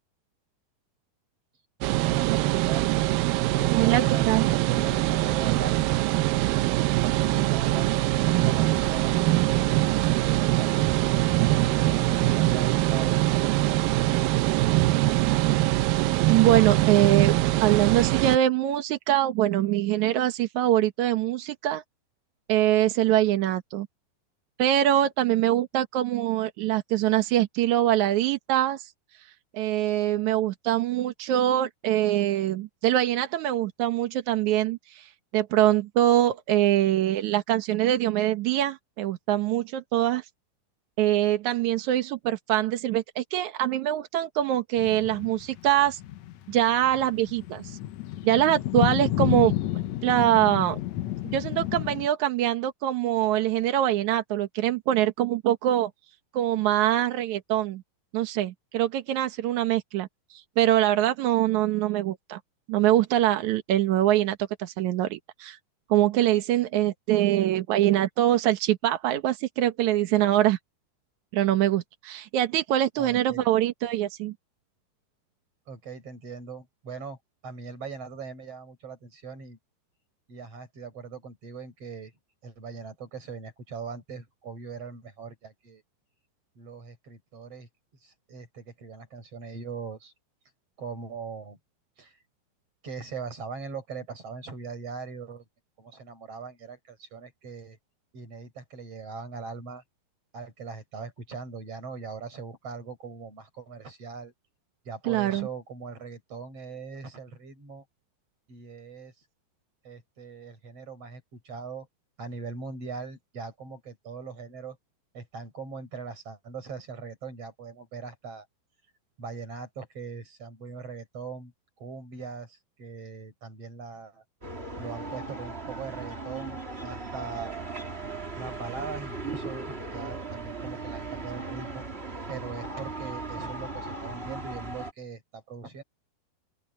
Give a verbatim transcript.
Hola, ¿qué tal? Bueno, eh, hablando así ya de música, bueno, mi género así favorito de música es el vallenato, pero también me gusta como las que son así estilo baladitas. Eh, me gusta mucho, eh, del vallenato me gusta mucho también de pronto eh, las canciones de Diomedes Díaz, me gustan mucho todas. Eh, también soy súper fan de Silvestre. Es que a mí me gustan como que las músicas ya las viejitas, ya las actuales como la... Yo siento que han venido cambiando como el género vallenato, lo quieren poner como un poco como más reggaetón, no sé, creo que quieren hacer una mezcla, pero la verdad no, no, no me gusta, no me gusta la, el nuevo vallenato que está saliendo ahorita, como que le dicen este vallenato salchipapa, algo así creo que le dicen ahora, pero no me gusta. ¿Y a ti cuál es tu Ah, género ok, favorito y así? ok, te entiendo. Bueno, a mí el vallenato también me llama mucho la atención y, y ajá, estoy de acuerdo contigo en que el vallenato que se venía escuchado antes, obvio, era el mejor, ya que los escritores este, que escribían las canciones, ellos como que se basaban en lo que le pasaba en su vida diario, cómo se enamoraban, eran canciones que inéditas que le llegaban al alma al que las estaba escuchando, ya no, y ahora se busca algo como más comercial, ya por Claro, eso como el reggaetón es el ritmo y es este el género más escuchado a nivel mundial, ya como que todos los géneros están como entrelazándose hacia el reggaetón, ya podemos ver hasta vallenatos que se han podido reggaetón, cumbias que también la, lo han puesto con un poco de reggaetón, hasta las baladas incluso ya también como que le han cambiado el ritmo, pero es porque eso es lo que se está vendiendo y es lo que está produciendo.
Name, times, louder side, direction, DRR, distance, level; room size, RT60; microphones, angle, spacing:
Computer Noises, 1.8-18.4, right 18 dB, 85° right, 2.1 m, -23 dB
voice 1, 2.1-2.9 3.5-5.8 6.9-10.1 10.4-10.9 11.7-13.2 73.0-73.5 75.7-77.2 77.4-79.6 80.3-82.1 82.4-85.8 86.5-87.7 88.0-90.1 90.8-91.6 92.0-92.2 92.8-95.4 95.8-97.8 98.1-99.8 100.3-104.3 104.8-107.8 108.5-109.1 109.8-111.9 112.2-114.8 115.1-118.5 119.2-121.5 121.8-124.2 124.8-127.6 128.3-131.8 132.3-135.8, right 5 dB, 35° right, 6.7 m, -40 dB
voice 2, 3.7-4.5 16.3-17.4 17.6-21.8 22.5-23.9 24.6-28.9 29.5-40.3 41.0-46.0 46.5-47.8 48.2-49.5 50.0-50.8 51.3-55.9 56.3-57.8 58.1-62.4 62.7-65.6 65.9-70.6 71.3-74.3 105.1-105.5, right 13 dB, 65° right, 1.9 m, -23 dB
sound 1, 44.8-52.1, left 14 dB, 90° left, 1.5 m, -30 dB
sound 2, 124.4-134.9, right 3 dB, 20° right, 1.7 m, -37 dB
open air
omnidirectional pair, 4.6 m